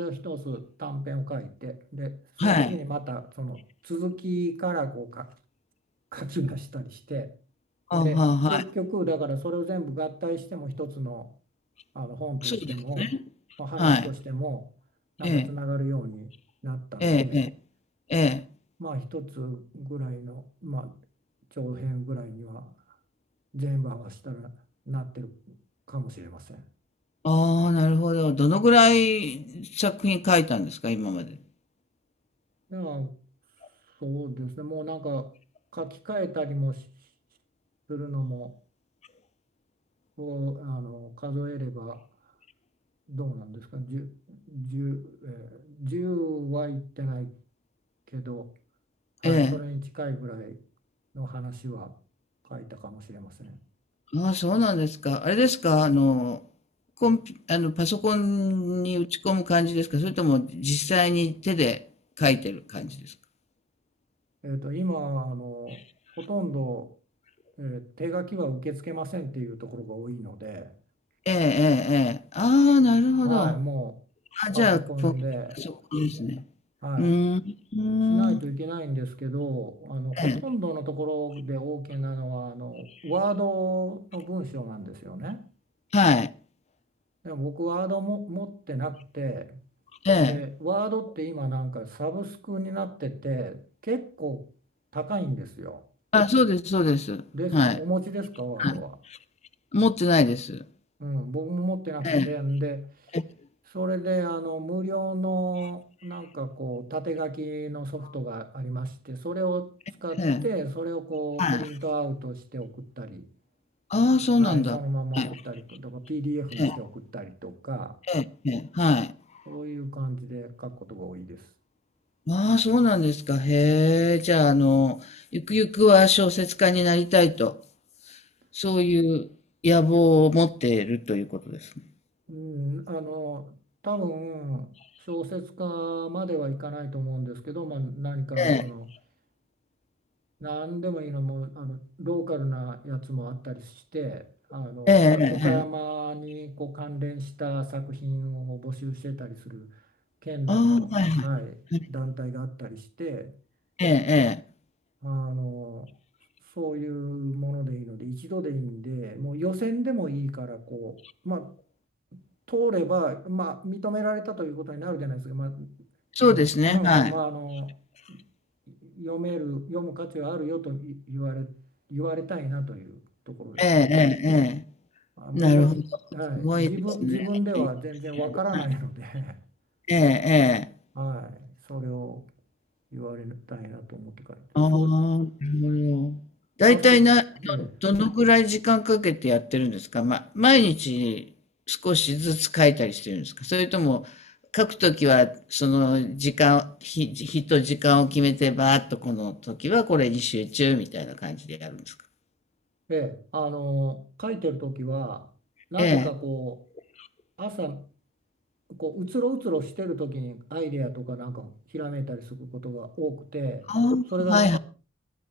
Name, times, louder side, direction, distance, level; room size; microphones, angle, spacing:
voice 1, 0.0-5.3 6.1-7.3 7.9-11.3 12.0-13.1 13.6-14.6 15.2-16.3 16.6-17.4 18.8-20.9 21.6-22.7 23.5-24.5 24.9-25.5 25.9-26.6 32.7-33.1 34.0-35.3 35.7-36.8 37.9-38.5 40.2-42.0 43.1-47.3 48.1-48.5 49.2-50.6 51.1-51.9 52.5-53.6 64.4-65.8 66.2-66.9 67.6-70.7 73.2-74.0 74.5-75.6 76.8-77.2 78.1-85.4 87.2-89.6 90.2-94.4 94.9-95.8 97.3-98.9 101.0-102.9 103.7-109.7 110.0-113.3 114.4-118.0 119.5-121.5 132.3-133.6 133.8-134.7 135.1-138.9 140.4-144.3 144.5-149.7 150.2-150.9 151.2-151.6 151.9-153.3 155.0-155.9 156.6-161.0 161.2-161.5 162.1-162.2 162.5-165.7 166.2-167.8 168.1-168.2 168.7-171.5 171.9-173.8 175.2-175.8 176.1-179.4 181.0-182.2 182.9-184.5 184.7-184.9 186.7-187.0 187.4-187.7 202.9-205.3 205.7-206.6 207.4-207.8 208.7-213.7 214.1-214.6, right 2 dB, 50° right, 2.0 m, -31 dB
voice 2, 2.4-2.8 7.9-8.6 12.4-13.2 13.8-14.1 15.2-15.5 17.0-17.5 18.1-18.4 27.2-31.4 49.2-49.6 54.1-56.4 57.0-61.8 62.2-63.0 71.3-73.5 74.3-75.1 75.6-76.4 77.0-78.4 80.2-80.4 85.9-86.3 90.0-90.4 96.1-97.2 97.5-97.8 98.6-98.8 99.7-100.6 102.0-102.3 103.1-103.2 110.2-110.5 111.4-111.6 113.9-114.8 115.1-115.3 116.6-116.8 118.1-119.1 122.3-127.6 128.5-129.3 129.6-131.7 138.4-138.6 144.9-145.6 150.5-151.2 151.7-151.8 153.8-154.4 166.2-167.1 173.6-174.6 175.3-175.8 176.4-176.7 177.0-177.2 177.6-177.7 178.2-178.6 179.9-180.7 184.5-186.2 186.6-191.2 191.7-194.1 194.5-201.8 205.8-206.1 213.7-214.6, left 3 dB, 35° left, 0.6 m, -22 dB
22.5 x 12.0 x 3.1 m
head